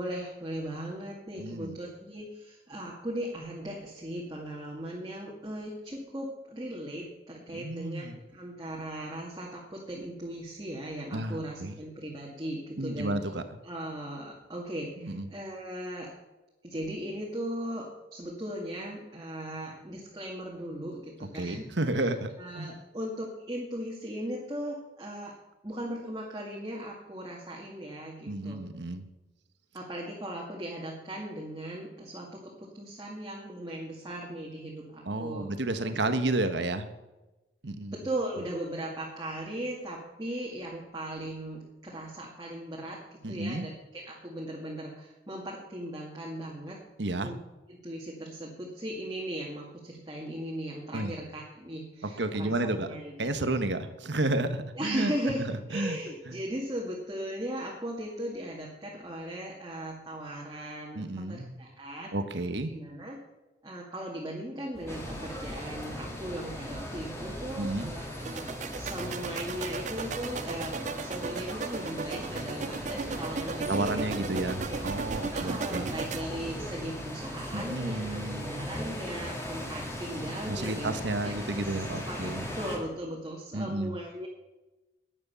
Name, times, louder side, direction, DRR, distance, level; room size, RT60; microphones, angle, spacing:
voice 1, 0.0-13.1 13.6-16.1 16.6-21.7 21.9-25.3 25.6-28.6 29.7-35.5 35.8-35.9 37.9-46.8 47.2-47.4 47.7-53.6 54.7-55.4 55.7-62.1 62.6-63.2 63.6-74.8 75.3-81.0 81.2-81.4 81.6-81.8 82.1-84.3, right 1 dB, 20° right, -3 dB, 2.1 m, -38 dB
voice 2, 1.4-1.8 7.5-8.2 11.1-11.7 12.8-13.4 15.0-15.3 21.3-22.3 22.5-22.7 28.3-29.0 35.1-36.9 37.6-38.0 43.2-43.7 47.0-47.3 50.9-51.2 52.0-52.9 53.2-55.1 55.5-56.0 56.3-56.4 60.9-61.6 62.1-62.7 67.6-67.9 73.7-75.9 77.5-78.5 80.5-82.5 83.5-83.9, right 2 dB, 70° right, 9 dB, 1.2 m, -31 dB
Engine, 64.7-70.6, left 1 dB, 35° left, 1.7 m, -49 dB
sound 1, 64.9-82.8, equal, 15° left, 2.5 m, -38 dB
sound 2, 68.2-76.2, right 5 dB, 40° right, 0.4 m, -36 dB
11.0 x 10.0 x 6.9 m, 1.0 s
head